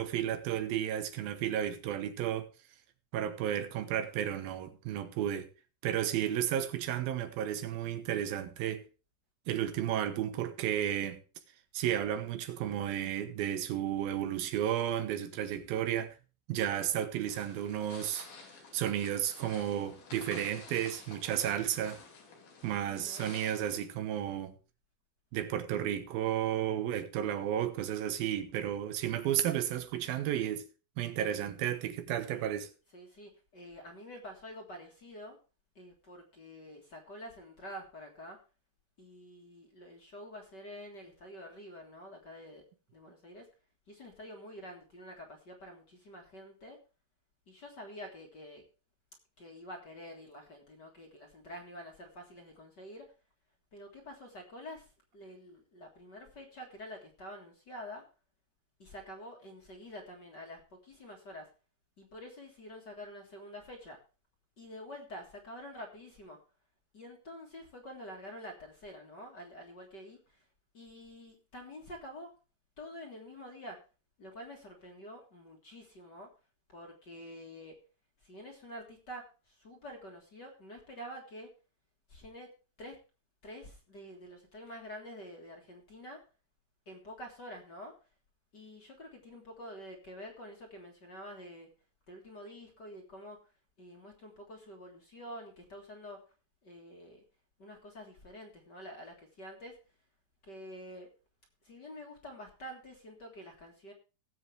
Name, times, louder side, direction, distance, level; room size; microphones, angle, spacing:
voice 1, 0.0-2.5 3.1-5.5 5.8-8.9 9.5-11.2 11.7-16.2 16.5-18.3 18.7-22.0 22.6-24.6 25.3-30.7 31.0-32.7, right 10 dB, 90° right, 3.0 m, -33 dB
sound 1, 17.3-23.8, left 4 dB, 90° left, 4.1 m, -51 dB
voice 2, 22.9-23.3 32.9-35.4 35.8-38.4 39.0-42.6 42.9-43.5 43.9-46.8 47.5-48.6 49.4-53.1 53.7-58.1 58.8-61.5 62.0-64.0 64.6-66.4 66.9-70.4 70.7-72.3 72.8-73.8 74.2-76.3 76.7-77.8 78.2-81.5 82.1-82.5 82.8-83.0 83.4-86.2 86.9-87.9 88.5-91.7 92.1-93.4 93.8-96.2 96.6-97.2 97.6-99.8 100.4-101.1 101.6-103.9, equal, 40° left, 1.8 m, -48 dB
18.0 x 7.6 x 3.4 m
omnidirectional pair, 4.1 m